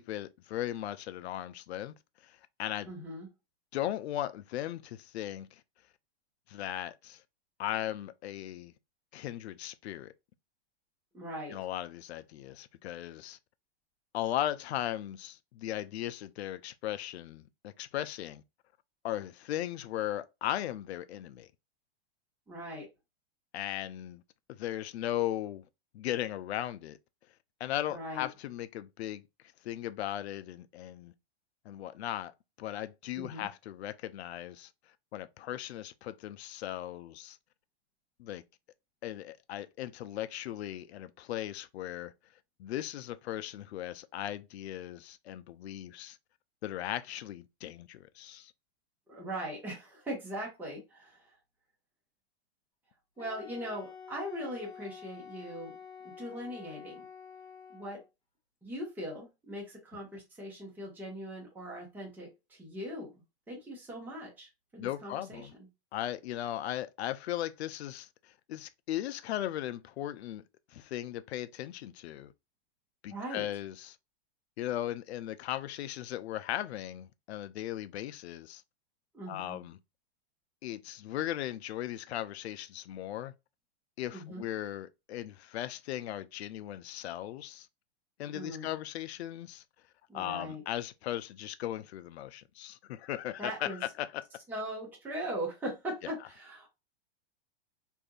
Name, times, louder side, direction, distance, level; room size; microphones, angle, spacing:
voice 1, 0.0-1.9 2.2-2.9 3.7-5.6 6.5-7.2 7.6-8.7 9.1-10.1 11.5-13.4 14.1-18.4 19.0-21.5 23.5-24.2 24.5-25.7 25.9-27.0 27.6-29.2 29.6-31.1 31.7-32.3 32.6-34.7 35.1-37.4 38.2-38.4 39.0-42.1 42.6-46.2 46.6-48.5 64.8-65.5 65.9-70.4 70.7-72.3 73.0-74.0 74.6-78.6 79.3-79.8 80.6-83.3 84.0-87.7 88.2-89.6 90.1-94.2 96.0-96.1, left 13 dB, 80° left, 0.5 m, -37 dB
voice 2, 2.9-3.3 11.1-11.6 22.5-22.9 27.9-28.3 33.2-33.5 49.1-51.3 53.2-55.7 56.0-57.0 57.7-58.0 58.6-65.5 73.1-73.5 79.1-79.6 84.1-84.5 88.3-88.7 90.1-90.6 93.4-93.8 94.5-96.7, equal, 5° right, 1.0 m, -40 dB
Wind instrument woodwind instrument, 53.2-58.1, left 7 dB, 15° left, 0.7 m, -49 dB
3.4 x 2.6 x 2.3 m
hypercardioid pair, 145°, 32 cm